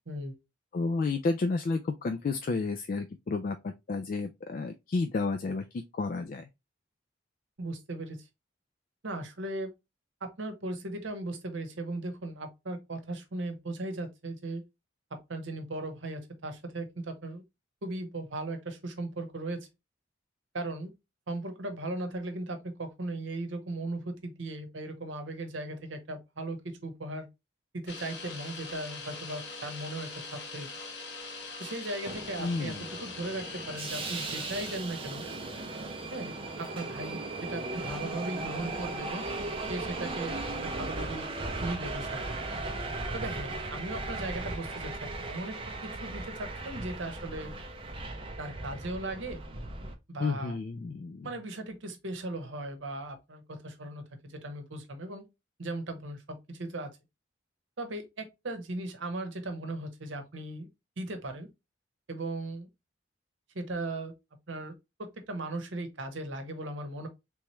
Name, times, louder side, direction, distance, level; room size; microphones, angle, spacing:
voice 1, 0.1-0.4 7.6-8.3 9.0-9.7 10.2-14.6 15.1-17.4 17.8-19.7 20.5-20.9 21.3-27.3 27.7-30.7 31.6-35.3 36.1-39.3 39.7-41.3 41.6-42.3 43.1-47.5 48.4-49.4 50.1-50.6 51.2-55.2 55.6-56.9 57.8-60.7 61.0-61.5 62.1-62.7 63.5-64.1 64.5-64.7 65.0-67.1, right 2 dB, 80° right, 0.9 m, -37 dB
voice 2, 0.7-5.6 5.9-6.5 32.4-32.8 50.2-51.3, left 3 dB, 45° left, 0.3 m, -31 dB
sound 1, 27.9-34.8, left 4 dB, 60° left, 1.0 m, -42 dB
Subway metro underground, 32.0-49.9, right 2 dB, 30° right, 0.6 m, -37 dB
3.5 x 3.0 x 3.0 m
head